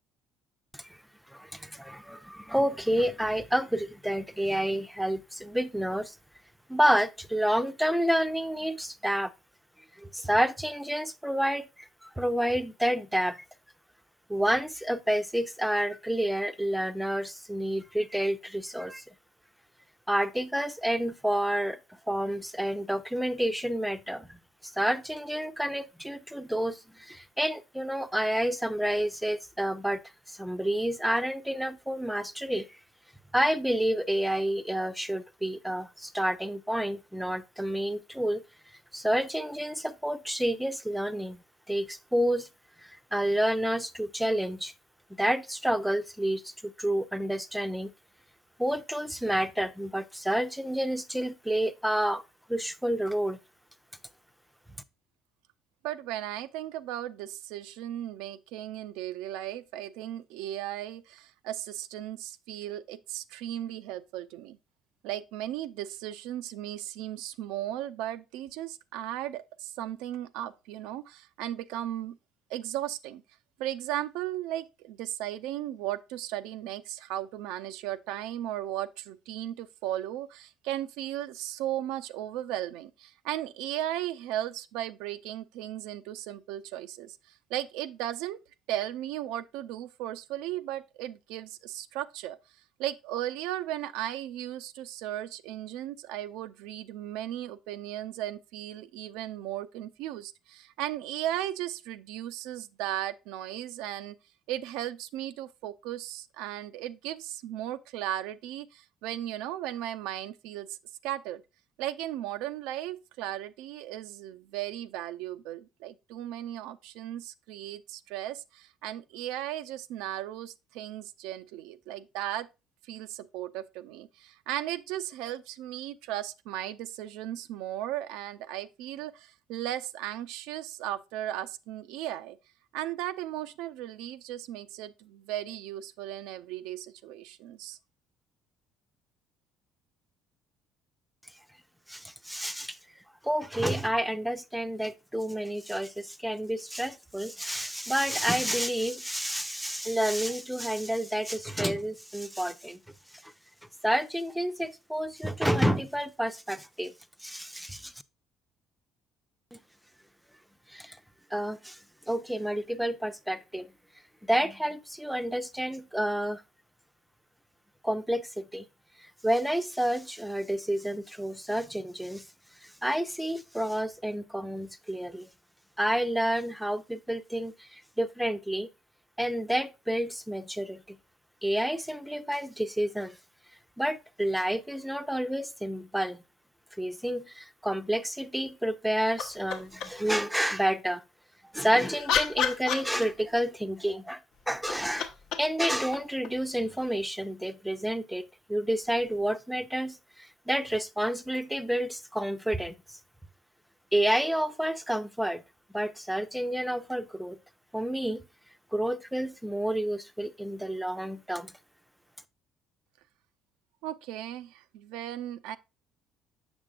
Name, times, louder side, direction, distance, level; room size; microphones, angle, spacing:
voice 1, 1.3-6.1 6.7-9.3 10.0-13.4 14.3-19.0 20.1-21.8 22.1-30.0 30.3-32.7 33.3-38.4 38.9-41.4 41.7-42.5 42.8-44.7 45.2-47.9 48.6-52.2 52.5-53.4 141.9-142.8 143.2-152.8 153.8-156.9 157.2-157.9 159.5-159.6 160.7-161.0 161.3-161.8 162.1-163.7 164.3-166.4 167.8-168.6 169.2-172.3 172.6-175.3 175.8-178.7 179.2-181.0 181.4-183.2 183.8-186.2 186.8-191.0 191.5-194.2 194.5-195.1 195.4-202.7 203.9-205.4 205.7-207.4 207.7-208.2 208.7-211.5, equal, 5° right, 0.5 m, -29 dB
voice 2, 55.8-64.6 65.0-72.2 72.5-73.2 73.6-88.4 88.7-92.4 92.8-104.2 104.5-110.8 111.0-111.4 111.8-122.5 122.9-132.4 132.7-137.8 213.8-215.6, right 13 dB, 85° right, 0.4 m, -36 dB
sound 1, 189.2-190.1 191.6-193.4 194.5-197.1 199.1-199.2, left 8 dB, 75° left, 0.8 m, -33 dB
6.5 x 6.2 x 2.4 m
cardioid pair, 95°, 0 cm